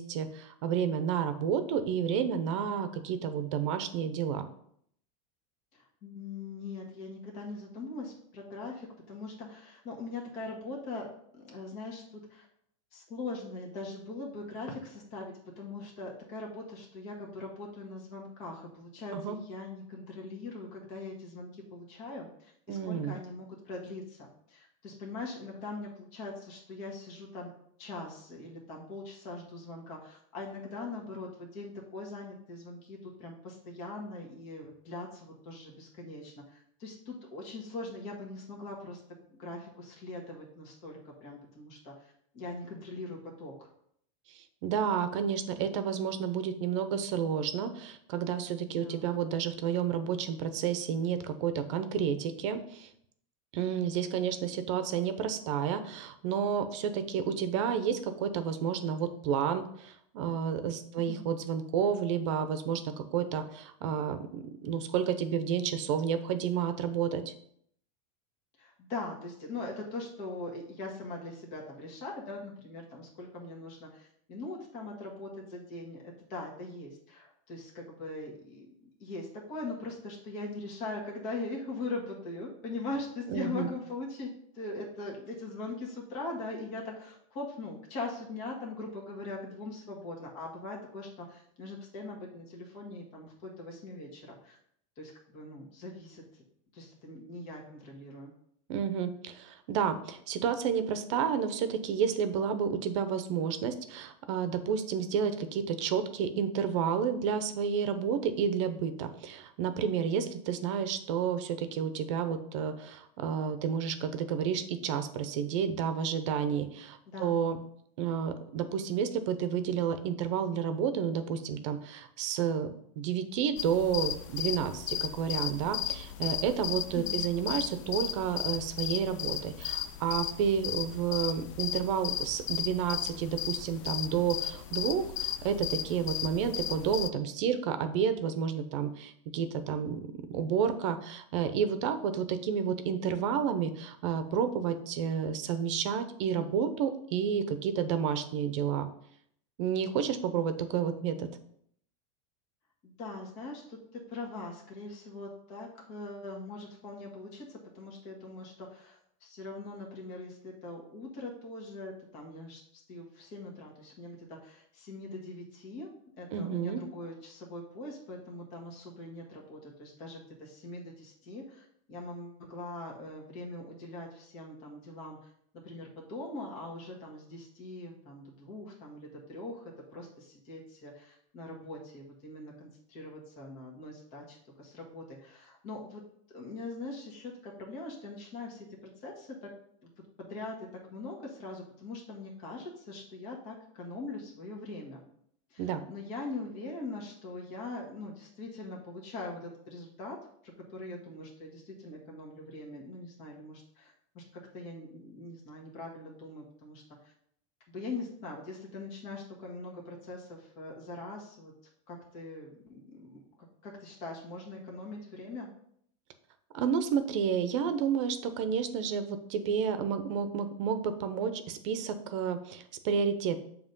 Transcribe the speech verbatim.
время на работу и время на какие-то вот домашние дела? Нет, я никогда не задумывалась про график, потому что, ну, у меня такая работа, м, знаешь, тут сложно даже было бы график составить, потому что такая работа, что я как бы работаю на звонках, и получается, Ага. я не контролирую, когда я эти звонки получаю и сколько М. они могут продлиться. То есть, понимаешь, иногда мне получается, что я сижу там час или там полчаса жду звонка, а иногда наоборот, вот день такой занятый, звонки идут прям постоянно и длятся вот тоже бесконечно. То есть тут очень сложно, я бы не смогла просто графику следовать настолько прям, потому что я не контролирую поток. Да, конечно, это, возможно, будет немного сложно, когда все-таки у тебя Да. вот даже в твоем рабочем процессе нет какой-то конкретики. М, Здесь, конечно, ситуация непростая, но все-таки у тебя есть какой-то, возможно, вот план а, с твоих Мгм. вот звонков, либо, возможно, какой-то, а, м, ну, сколько тебе в день часов необходимо отработать. Да, то есть, ну, это то, что и я сама для себя там решаю, да, например, там, сколько мне нужно минут там отработать за день. Это да, это есть. То есть, как бы и есть такое, но просто, что я не решаю, когда я их выработаю. Понимаешь, то есть я Мгм. могу получить э, это, эти звонки с утра, да, и я так, хоп, ну, к часу дня, там, грубо говоря, к двум свободно. А бывает такое, что нужно постоянно быть на телефоне, и там, вплоть до восьми вечера. То есть, как бы, ну, зависит. То есть это н- не я контролирую. Мгм. Да, ситуация непростая, но все-таки, если была бы у тебя возможность, а, допустим, сделать какие-то четкие интервалы для своей работы и для быта. Например, если ты знаешь, что все-таки у тебя вот э, а, ты можешь, как ты говоришь, и час просидеть, да, в ожидании, Да. то, а, допустим, если бы ты выделила интервал для работы, ну, допустим, там с девяти до двенадцати, как вариант, да, Э, это вот э, ты Мгм. занимаешься только э, своей работой. А в, пере- в интервал с двенадцати, допустим, там до двух, это такие вот моменты по дому, там стирка, обед, возможно, там какие-то там уборка. Э, И вот так вот, вот такими вот интервалами э, пробовать э, совмещать и работу, и какие-то домашние дела. Не хочешь попробовать такой вот метод? Да, знаешь, тут ты права. Скорее всего, так э, может вполне получиться, потому что я думаю, что все равно, например, если это утро тоже, это там я ш- встаю в семь утра, то есть у меня где-то с семи до девяти, это у меня Мгм. другой часовой пояс, поэтому там особо и нет работы. То есть даже где-то с семи до десяти я мо- могла э, время уделять всем там делам, например, по дому, а уже там с десяти там, до двух там, или до трех это просто сидеть на работе, и вот именно концентрироваться на одной задаче только с работы. Но вот у меня, знаешь, еще такая проблема, что я начинаю все эти процессы так вот подряд и так много сразу, потому что мне кажется, что я так экономлю свое время. Да. Но я не уверена, что я, ну, действительно получаю вот этот результат, про который я думаю, что я действительно экономлю время. Ну, не знаю, или может, может как-то я, н- не знаю, неправильно думаю, потому что как бы я не знаю, вот если ты начинаешь только много процессов, э, за раз, вот как ты, м, как как ты считаешь, можно экономить время? А, Ну, смотри, я думаю, что, конечно же, вот тебе мог, мог- мог- мог бы помочь список э, с приоритетами.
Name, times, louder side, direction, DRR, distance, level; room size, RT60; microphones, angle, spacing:
voice 1, 0.0-4.4 19.1-19.4 22.7-23.2 44.6-52.9 53.5-67.3 83.3-83.7 98.7-117.6 118.0-122.7 123.0-148.9 149.6-151.3 166.3-166.8 195.6-195.8 216.5-223.4, right 7 dB, 60° right, 10 dB, 0.7 m, -31 dB
voice 2, 5.7-11.1 11.3-12.5 12.9-27.5 27.8-43.7 48.8-49.2 61.0-61.2 68.6-94.6 95.0-96.4 96.7-98.3 117.1-117.4 126.9-127.2 152.8-175.3 175.6-186.0 186.3-188.7 189.0-189.5 190.2-195.0 195.5-200.2 200.4-207.1 207.7-211.5 211.9-215.5, left 2 dB, 40° left, -2 dB, 1.6 m, -42 dB
sound 1, 123.6-137.1, left 12 dB, 65° left, 0.5 m, -35 dB
7.3 x 3.1 x 5.4 m, 0.68 s
supercardioid pair, 165°, 18 cm